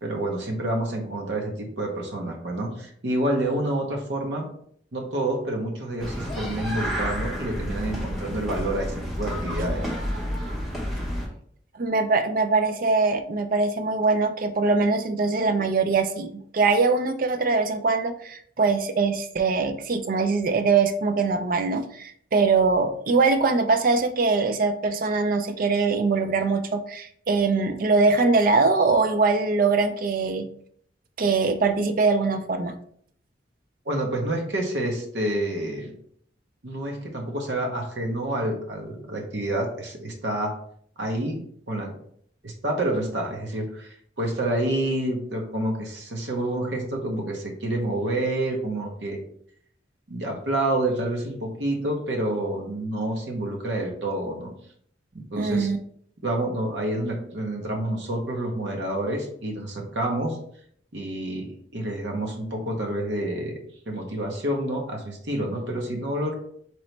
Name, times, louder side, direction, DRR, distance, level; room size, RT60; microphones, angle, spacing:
voice 1, 0.0-4.5 4.9-9.8 33.8-35.9 36.6-40.5 41.0-41.9 42.4-49.2 50.1-54.5 55.1-55.7 56.2-60.4 60.9-63.6 63.9-66.4, right 1 dB, 65° right, 1 dB, 0.9 m, -28 dB
sound 1, 6.0-11.3, equal, ahead, 0.9 m, -30 dB
voice 2, 11.8-30.5 31.2-32.7 55.4-55.8, right 4 dB, 50° right, 8 dB, 0.4 m, -22 dB
4.0 x 3.1 x 3.2 m, 0.64 s
head